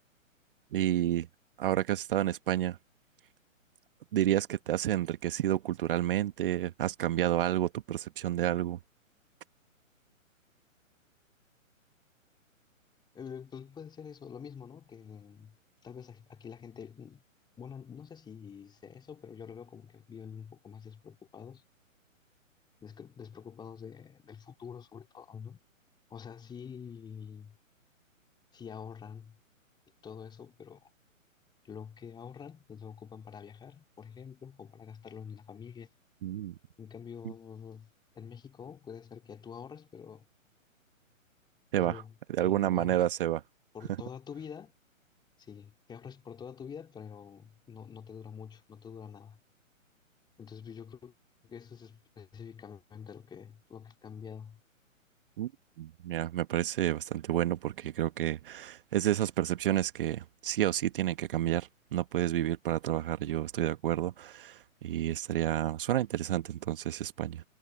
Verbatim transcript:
Y ahora que has estado en España, ¿dirías que te has enriquecido culturalmente? ¿Has cambiado algo, tu percepción de algo? Eh, pues puede ser eso, lo mismo, ¿no? Que tal vez a- aquí la gente, mm, bueno, no sé si sea eso, pero yo lo veo como que viven un poco más despreocupados, desque- despreocupados de- del futuro sobre todo, ¿no? O sea, sí, sí ahorran y todo eso, pero lo que ahorran, pues lo ocupan para viajar, por ejemplo, o para gastarlo en la familia. Mm. En cambio, en México puede ser que tú ahorres, pero, Se va, pero de alguna que ahorres manera se va. por toda tu vida. Sí, que ahorres por toda tu vida, pero no, no te dura mucho, no te dura nada. Entonces, pues, yo creo que eso es específicamente lo que, lo que ha cambiado. Mm. Mira, me parece bastante bueno porque creo que es de esas percepciones que sí o sí tienen que cambiar. No puedes vivir para trabajar, yo estoy de acuerdo y estaría, suena interesante entonces España.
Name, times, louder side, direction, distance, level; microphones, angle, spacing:
voice 1, 0.7-1.3 1.6-2.8 4.1-8.8 36.2-36.5 41.7-42.0 42.4-43.4 55.4-55.5 55.8-67.4, right 12 dB, 40° right, 1.4 m, -30 dB
voice 2, 13.1-15.6 15.8-17.2 17.6-21.6 22.8-25.6 26.1-27.6 28.5-29.4 30.0-30.9 31.6-35.9 36.8-37.9 38.1-40.3 41.8-42.1 42.4-43.1 43.7-44.7 45.4-49.4 50.4-51.1 51.4-54.6, left 7 dB, 10° left, 2.9 m, -46 dB
figure-of-eight pair, 130°, 41 cm